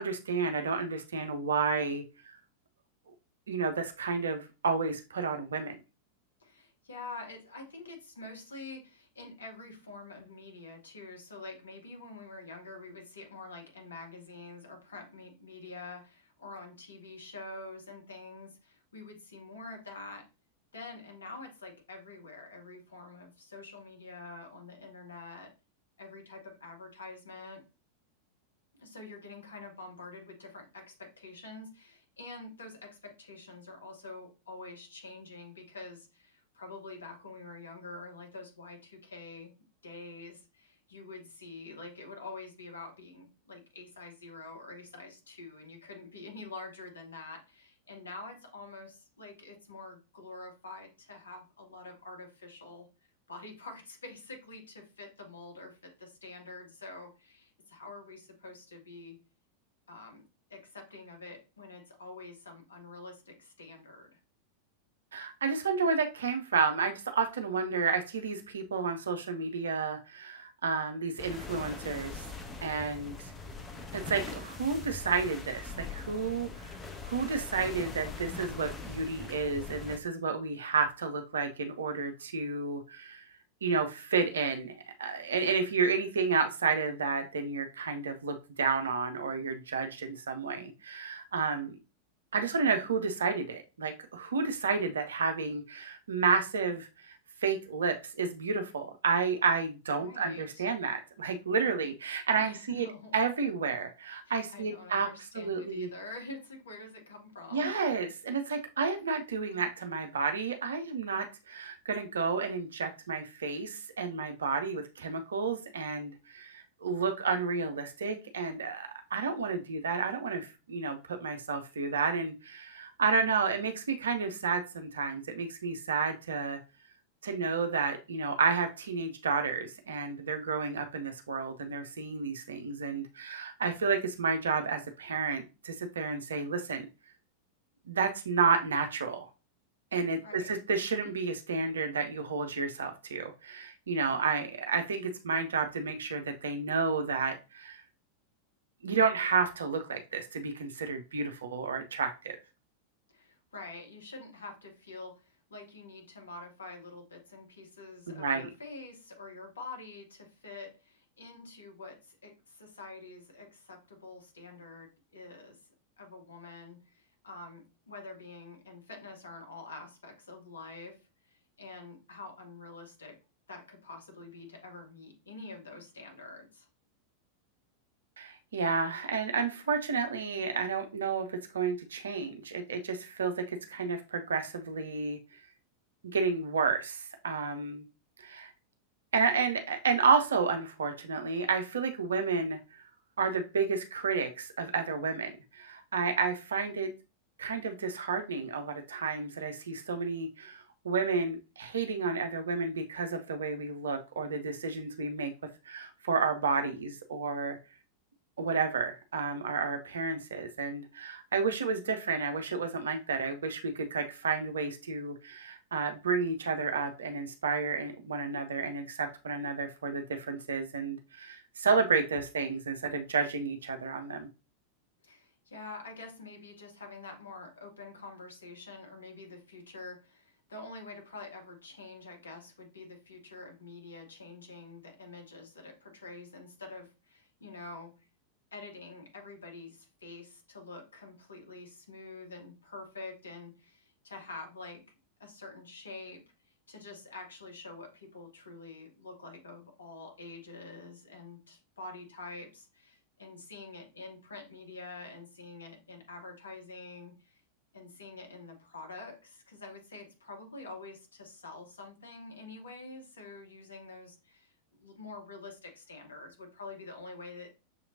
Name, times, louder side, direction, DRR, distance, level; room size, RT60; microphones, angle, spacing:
voice 1, 0.0-2.4 3.5-5.8 65.1-72.2 72.6-73.3 73.9-83.3 83.6-91.8 92.3-102.9 103.1-105.1 105.3-105.9 107.5-126.6 127.2-136.9 137.9-139.3 139.9-147.8 148.8-152.4 158.1-158.5 178.2-185.2 186.0-187.8 188.2-188.5 189.1-192.8 193.2-196.9 197.4-205.3 205.7-207.6 208.4-224.3, right 5 dB, 70° right, 6 dB, 0.4 m, -31 dB
voice 2, 6.4-20.3 20.7-25.5 26.0-27.6 28.8-39.5 39.8-52.9 53.3-59.2 59.9-60.2 60.5-64.2 100.0-100.7 102.3-103.2 104.3-107.8 140.2-140.6 153.1-165.6 166.0-173.2 173.5-176.7 225.0-238.1 238.5-244.8 245.2-246.2 246.7-257.4 257.7-267.5, left 3 dB, 70° left, 3 dB, 1.0 m, -46 dB
sound 1, 71.2-80.0, left 4 dB, 15° left, 0.6 m, -42 dB
6.4 x 2.8 x 2.6 m, 0.30 s
figure-of-eight pair, 90°, 0 cm